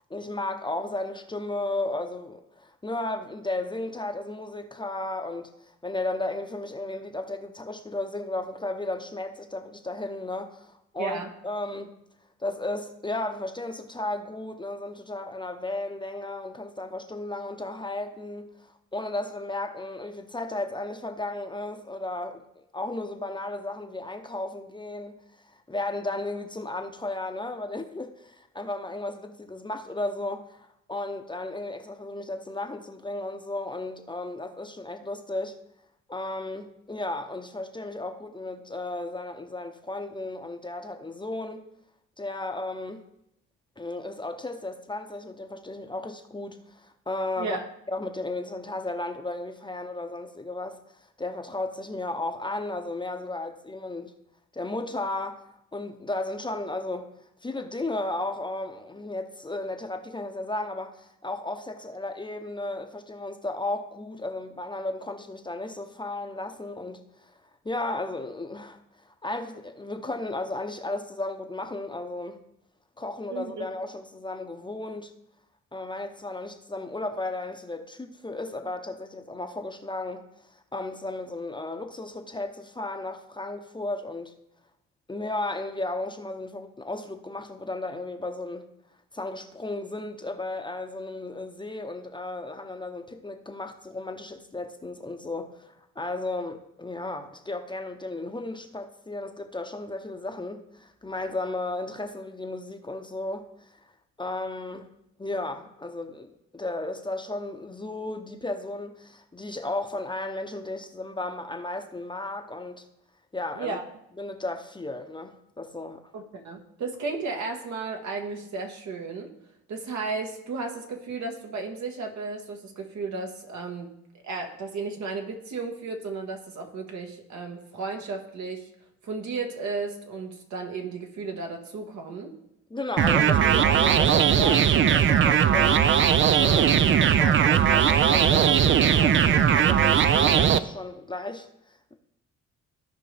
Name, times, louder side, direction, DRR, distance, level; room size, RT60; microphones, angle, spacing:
voice 1, 0.1-5.5 5.8-12.0 12.4-25.2 25.4-35.6 36.1-41.7 42.2-43.0 43.8-47.6 47.9-50.8 51.2-54.1 54.5-55.5 55.7-57.1 57.4-67.3 67.6-72.4 73.0-75.1 75.7-80.2 80.7-84.4 85.1-88.7 89.1-103.8 104.2-104.9 105.2-112.8 113.3-113.8 114.2-116.0 132.7-136.0 136.4-141.9, left 2 dB, 15° left, 5 dB, 0.8 m, -34 dB
voice 2, 11.0-11.3 47.4-47.7 73.3-73.7 113.5-113.8 116.1-119.3 119.7-123.9 124.2-128.7 129.0-132.3, right 4 dB, 70° right, 3 dB, 1.5 m, -34 dB
sound 1, 133.0-140.6, right 9 dB, 40° right, 0.5 m, -19 dB
15.5 x 5.1 x 3.4 m, 0.80 s
cardioid pair, 90°, 30 cm